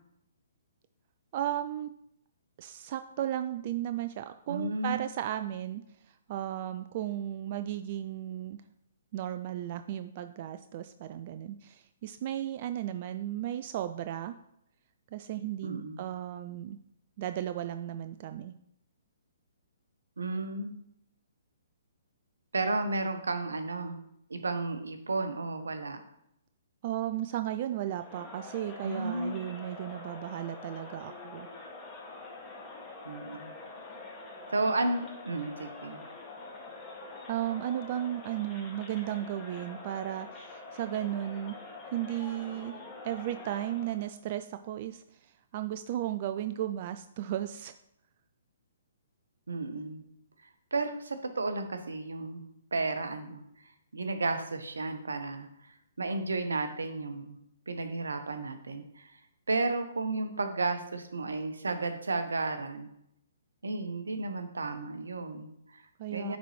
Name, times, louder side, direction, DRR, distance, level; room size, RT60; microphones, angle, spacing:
voice 1, 1.3-1.9 2.6-8.6 9.1-14.3 15.1-16.8 17.2-18.5 26.8-31.5 37.3-41.6 41.9-42.7 43.0-47.7 66.0-66.4, right 12 dB, 45° right, 10 dB, 0.3 m, -35 dB
voice 2, 4.5-5.1 15.6-16.0 20.2-20.8 22.5-24.0 24.3-26.0 28.8-29.5 33.0-33.5 34.5-36.0 49.5-50.0 50.7-52.4 52.7-53.4 53.9-55.5 56.0-57.4 57.7-59.1 59.5-62.9 63.6-65.8 66.1-66.4, right 3 dB, 80° right, 8 dB, 0.8 m, -33 dB
Crowd, 27.8-44.1, left 3 dB, 15° left, 2.0 m, -46 dB
10.0 x 4.1 x 3.2 m, 0.76 s
figure-of-eight pair, 130°, 0 cm